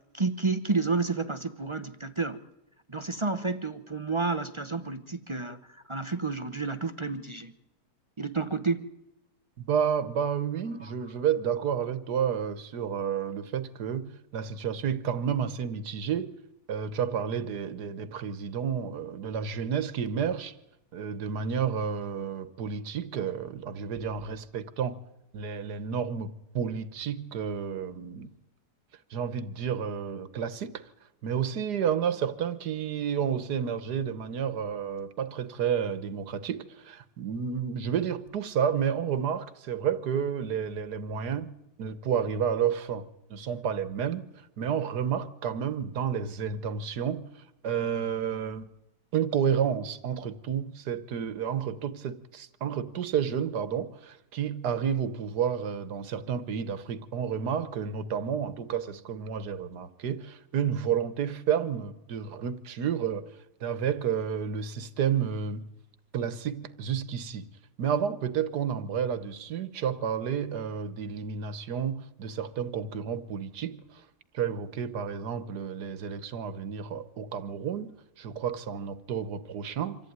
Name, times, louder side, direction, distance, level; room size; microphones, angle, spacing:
voice 1, 0.1-2.4 2.9-7.5 8.2-8.9, right 4 dB, 30° right, 0.6 m, -30 dB
voice 2, 9.6-16.3 16.7-20.5 20.9-25.0 25.3-28.3 29.1-30.8 31.2-41.5 41.8-44.2 44.6-47.2 47.6-48.7 49.1-63.2 63.6-65.6 66.1-67.5 67.8-74.0 74.3-80.0, right 8 dB, 70° right, 1.6 m, -31 dB
25.5 x 14.5 x 9.5 m
omnidirectional pair, 1.8 m